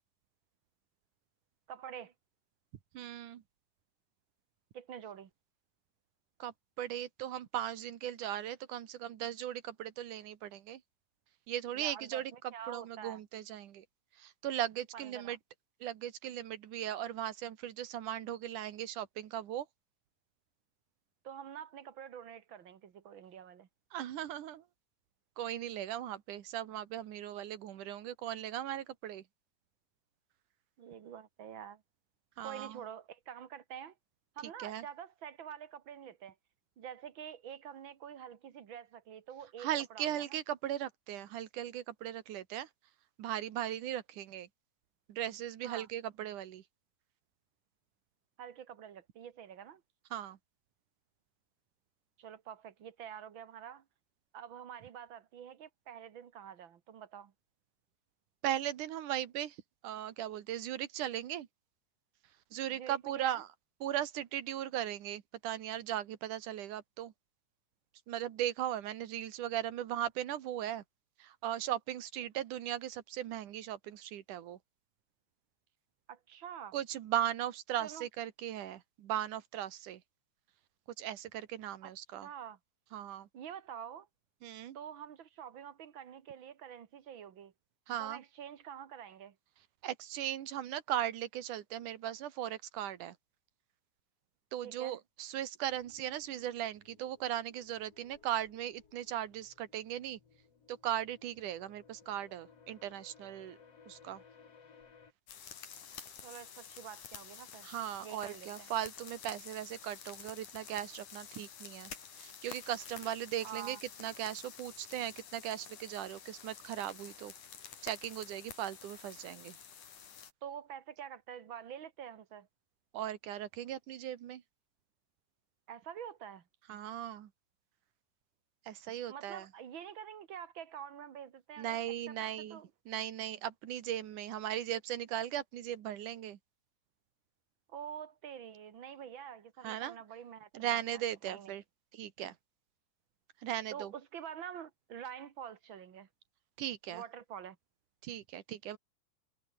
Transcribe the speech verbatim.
कपड़े। हम्म। कितने जोड़ी? कपड़े तो हम पांच दिन के लिए जा रहे हैं तो कम से कम दस जोड़ी कपड़े तो लेने ही पड़ेंगे। ये थोड़ी एक यार ही दस जोड़ी में क्या कपड़ों में होता है? घूमते जाएंगे। तो लगेज की पंद्रह। लिमिट लगेज की लिमिट भी है, और वहां से हम फिर जो सामान ढो के लाएंगे शॉपिंग का वो। तो हम ना अपने कपड़े डोनेट कर देंगे किसी को, इंडिया वाले। कोई नहीं लेगा वहां पे, सब वहां पे अमीरों वाले घूम रहे होंगे, कौन लेगा हमारे कपड़े। ये भी बात है यार। कोई नहीं, हाँ। छोड़ो, एक काम करते हैं। हम ठीक ना है। ज्यादा सेट वाले कपड़े नहीं लेते हैं। जैसे कि एक हमने कोई हल्की सी ड्रेस रख ली तो वो एक कपड़ा हल्के हो गया ना। हल्के कपड़े रखते हैं, हल्के हल्के कपड़े रख लेते हैं। भारी भारी नहीं रखेंगे। ड्रेसेस भी हाँ, हल्के कपड़े वाली। हल्के कपड़े लगते हैं, ये सही रहेगा ना। हाँ। चलो परफेक्ट, ये तैयार हो गया हमारा। अब हमारी बात आती है कि पहले दिन कहाँ जाना, तुम बताओ। पहले दिन हम वहीं पे आ, क्या बोलते हैं, ज्यूरिक चलेंगे। ज्यूरिक का ज्यूरिख में क्या पूरा है? पूरा सिटी टूर करेंगे, पता नहीं यार, जाके पता चलेगा अब तो। मतलब देखा हुआ है मैंने रील्स वगैरह में, वहां पे ना वो है शॉपिंग स्ट्रीट है, दुनिया की सबसे महंगी शॉपिंग स्ट्रीट है वो। अच्छा। कुछ बान ऑफ चलो। त्रासे करके है। बान ऑफ त्रासे, कुछ ऐसे करके नाम है उसका। अच्छा, हाँ। ये बताओ। हम्म। तो हम जब शॉपिंग वॉपिंग करने के लिए करेंसी चाहिए होगी, तो हम हाँ। एक्सचेंज कहाँ कराएंगे? एक्सचेंज हम ना कार्ड लेके चलते हैं, मेरे पास ना फॉरेक्स कार्ड है। तो ठीक जो है। स्विस करेंसी है ना स्विट्जरलैंड की, तो वो कराने की जरूरत ही नहीं, कार्ड में इतने चार्जेस कटेंगे नहीं। तो कार्ड ही ठीक रहेगा, मेरे पास कार्ड है इंटरनेशनल उसका। चलो, इससे अच्छी बात क्या होगी ना, हाँ, फिर यही और कर क्या, लेते हैं। फालतू में पैसे वैसे कट होंगे, और इतना कैश रखना ठीक नहीं है। क्योंकि कस्टम वाले देख लेंगे हाँ। कितना कैश, वो पूछते हैं कितना कैश लेके जा रहे हो, किस्मत खराब हुई तो चेकिंग हो जाएगी, फालतू में फंस जाएंगे। तो वो पैसे क्या करते हैं, इस बार ले लेते हैं हमसे? और क्या, रखेंगे अपनी जेब में। ऐसा भी होता है? हाँ, ऐसा ही होता है। मतलब ये नहीं करेंगे कि आपके अकाउंट में हम भेज देते हैं, अगर नहीं एक्स्ट्रा पैसे नहीं। तो? नहीं नहीं, अपनी जेब में, हमारी जेब से निकाल के अपनी जेब भर लेंगे। ओ तेरी, नहीं भैया, ये सब नहीं है ना, करना, बड़ी मेहनत है बहुत रहने यार, देते हैं नहीं नहीं। फिर। ठीक है, रहने तो दो। उसके बाद ना हम राइन फॉल्स चलेंगे। ठीक है। वाटरफॉल है। ठीक है। ठीक है।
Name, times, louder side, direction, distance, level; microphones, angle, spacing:
voice 1, 1.7-2.1 4.7-5.3 11.7-13.2 14.9-15.4 21.2-23.7 30.8-31.8 32.4-34.0 34.4-36.4 36.8-40.4 45.6-45.9 48.4-49.8 52.2-53.8 54.3-57.3 62.7-63.4 76.1-76.8 77.8-78.1 81.8-81.9 82.2-82.6 83.3-84.1 84.7-87.5 88.0-89.4 94.6-95.0 106.2-107.7 108.0-108.7 113.4-113.8 120.4-122.5 125.7-126.4 129.1-132.7 137.7-141.5 143.7-146.1 146.9-147.6, right 9 dB, 45° right, 1.9 m, -47 dB
voice 2, 2.9-3.4 6.4-10.8 11.5-13.8 14.2-15.4 15.8-19.7 23.9-24.6 25.4-29.2 32.4-32.8 34.6-34.8 39.6-42.7 43.2-44.5 45.1-46.6 50.1-50.4 58.4-59.6 59.8-61.5 62.5-63.5 63.8-67.1 68.1-70.8 71.2-74.6 76.7-80.0 81.0-82.3 82.9-83.3 84.4-84.8 87.9-88.2 89.8-93.2 94.5-100.2 100.7-103.6 103.9-104.2 107.6-111.9 112.2-117.3 117.8-119.6 122.9-124.4 126.7-127.3 128.7-129.4 131.6-132.6 132.9-136.4 139.6-140.0 140.5-141.6 141.9-142.4 143.4-143.9 146.6-147.0 148.0-148.8, right 11 dB, 80° right, 3.0 m, -38 dB
sound 1, 95.7-105.1, left 6 dB, 50° left, 4.1 m, -62 dB
sound 2, 105.3-120.3, left 7 dB, 80° left, 4.5 m, -50 dB
omnidirectional pair, 3.6 m